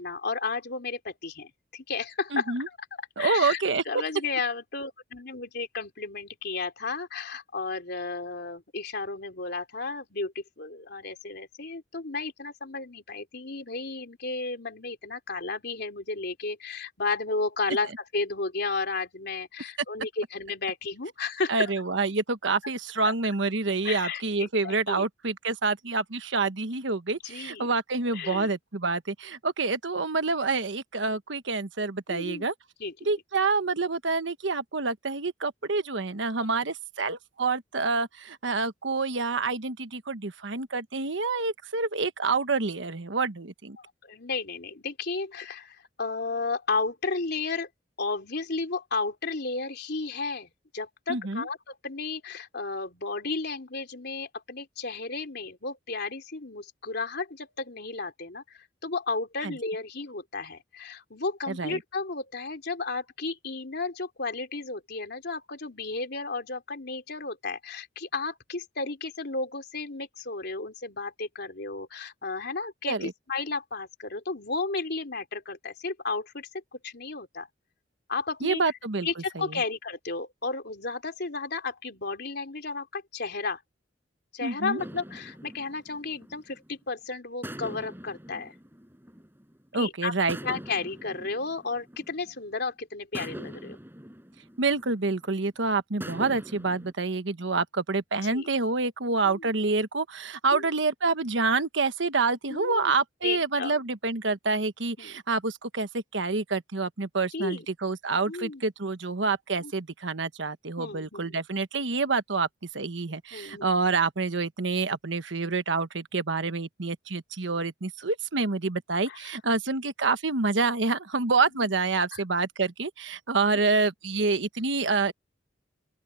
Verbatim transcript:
ना, और आज वो मेरे पति हैं, ठीक है? हुँ, हुँ। ओह! ओके। समझ गए आप? तो उन्होंने मुझे कॉम्प्लीमेंट किया था और अ, इशारों में बोला था ब्यूटीफुल और ऐसे-वैसे। तो मैं इतना समझ नहीं पाई थी कि भई इनके मन में इतना काला भी है मुझे लेके, बाद में वो काला सफ़ेद हो गया और आज मैं उन्हीं के घर में बैठी हूँ। अरे वाह! ये तो काफ़ी स्ट्रॉन्ग मेमोरी रही है आपकी ये फ़ेवरेट एग्ज़ैक्टली। आउटफिट के साथ कि आपकी शादी ही हो गई। जी। वाक़ई में बहुत अच्छी बात है। ओके, तो मतलब अ, एक अ, क्विक आंसर हुँ। बताइएगा जी, जी, कि जी। क्या मतलब होता है ना कि आपको लगता है कि कपड़े जो है ना हमारे सेल्फ वर्थ अ अ, को या आइडेंटिटी को डिफाइन करते हैं या एक सिर्फ़ एक आउटर लेयर है? What do you think? नहीं, नहीं, नहीं। देखिए, अ, आउटर लेयर, ऑब्वियसली वो आउटर लेयर ही है। जब हुँ, तक हुँ। आप अपने अ, बॉडी लैंग्वेज में, अपने चेहरे में वो प्यारी-सी मुस्कुराहट जब तक नहीं लाते ना, तो वो आउटर हाँ जी, लेयर ही होता है। वो कंप्लीट राइट। तब होता है जब आपकी इनर जो क्वालिटीज़ होती है ना, जो आपका जो बिहेवियर और जो आपका नेचर होता है, कि आप किस तरीके से लोगों से मिक्स हो रहे हो, उनसे बातें कर रहे हो, अ, है ना? कैसी करेक्ट। स्माइल आप पास कर रहे हो, तो वो मेरे लिए मैटर करता है। सिर्फ़ आउटफिट से कुछ नहीं होता। आप ये अपने बात तो बिल्कुल नेचर को सही है। कैरी करते हो, और ज़्यादा से ज़्यादा आपकी बॉडी लैंग्वेज और आपका चेहरा। हुँ, चेहरा हुँ। मतलब मैं कहना चाहूँगी एकदम फ़िफ़्टी परसेंट वो कवर अप करता है, कि ओके, आप राइट। क्या कैरी कर रहे हो और कितने सुंदर और कितने प्यारे लग रहे हो। बिल्कुल, बिल्कुल। ये तो आपने बहुत अच्छी बात बताई है कि जो आप कपड़े जी। पहनते हो एक वो हुँ, आउटर लेयर को हुँ, आउटर लेयर पे आप जान कैसे डालते हो वो हुँ, आप पे एकदम। मतलब डिपेंड करता है कि हुँ, आप उसको कैसे कैरी करते हो अपने जी। पर्सनैलिटी को उस आउटफिट हुँ, के थ्रू जो हो आप हुँ, कैसे दिखाना चाहते हो। हुँ, बिल्कुल, हुँ, डेफिनिटली ये बात तो आपकी सही है। हुँ, हुँ, और आपने जो इतने अपने फेवरेट आउटफिट के बारे में इतनी अच्छी-अच्छी और इतनी स्वीट्स मेमोरी बताई अ, सुन के काफ़ी मज़ा आया। बहुत मज़ा आया आपसे बात करके। और हुँ। अ, ये इतनी अ,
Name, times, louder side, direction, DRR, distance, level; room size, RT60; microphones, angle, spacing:
voice 1, 0.0-2.5 3.2-21.7 23.0-23.1 23.8-25.1 27.2-27.7 28.1-28.5 32.1-32.5 32.8-32.9 43.8-47.7 48.0-58.4 58.8-77.5 78.1-78.6 79.0-83.6 84.3-88.5 89.7-90.2 90.4-93.8 98.3-98.5 99.2-99.5 100.5-100.7 102.5-102.9 103.2-103.8 105.0-105.2 107.3-107.7 108.3-108.7 109.6-109.7 110.8-111.3 113.3-113.7 119.1-119.3 122.1-122.2, left 3 dB, 60° left, 3.7 m, -33 dB
voice 2, 2.3-2.7 3.2-3.8 21.5-32.5 33.1-43.8 51.1-51.5 59.4-59.5 61.5-61.8 72.9-73.1 78.4-79.1 79.4-79.5 84.4-84.8 89.7-90.4 94.6-112.5 112.7-125.1, right 3 dB, 75° right, 1.3 m, -27 dB
sound 1, 84.8-86.8 87.4-89.7 90.3-92.5 93.1-95.3 96.0-96.9, equal, 10° right, 6.4 m, -43 dB
open air
head